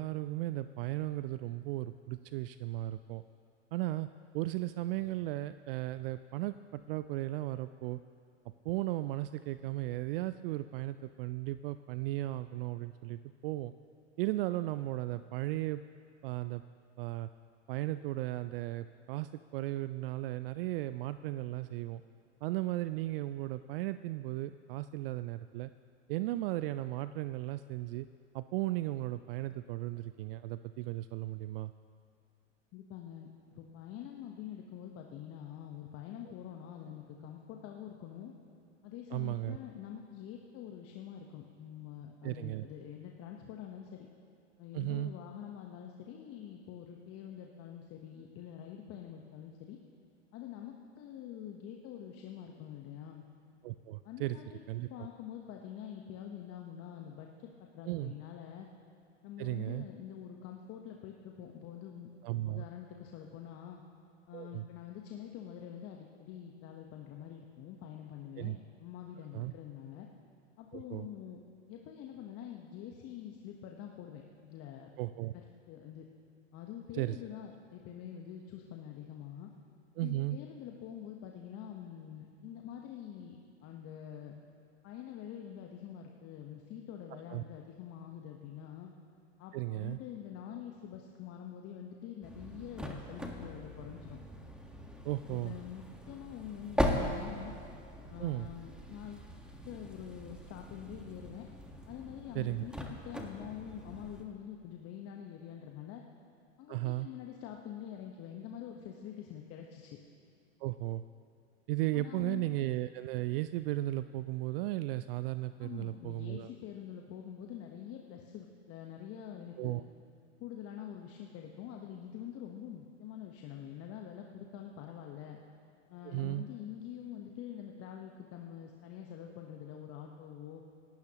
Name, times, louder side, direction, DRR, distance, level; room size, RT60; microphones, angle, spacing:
voice 1, 0.0-3.2 3.7-4.1 4.3-8.0 8.6-13.7 14.2-15.8 16.2-16.6 17.0-17.3 17.7-22.0 22.4-25.7 26.1-28.1 28.3-31.7 36.2-36.3 39.1-39.6 42.2-42.7 44.7-45.1 53.6-54.4 54.7-55.1 57.8-58.1 59.4-59.9 62.2-62.6 64.3-64.7 68.4-68.6 69.3-69.5 70.7-71.1 75.0-75.3 76.9-77.2 80.0-80.4 87.3-87.4 89.5-90.0 95.0-95.6 98.2-98.5 102.3-102.7 106.7-107.1 110.6-111.0 111.7-116.5 119.6-119.8 126.0-126.5, right 16 dB, 50° right, 13 dB, 0.4 m, -35 dB
voice 2, 32.7-33.3 33.5-38.3 38.8-44.1 44.6-49.8 50.3-53.2 54.0-54.6 54.9-58.7 59.2-62.1 62.4-63.8 64.3-68.5 68.8-70.1 70.6-71.4 71.7-74.9 75.3-76.0 76.5-79.5 80.0-84.4 84.8-88.9 89.4-94.2 95.3-97.5 98.1-99.3 99.6-101.5 101.9-106.0 106.6-110.0 111.9-112.4 115.6-119.8 120.4-125.4 125.9-130.6, left 9 dB, 40° left, 2 dB, 1.2 m, -46 dB
sound 1, 92.2-104.2, equal, ahead, 1.5 m, -40 dB
27.0 x 12.0 x 3.0 m, 2.5 s
hypercardioid pair, 95°, 37 cm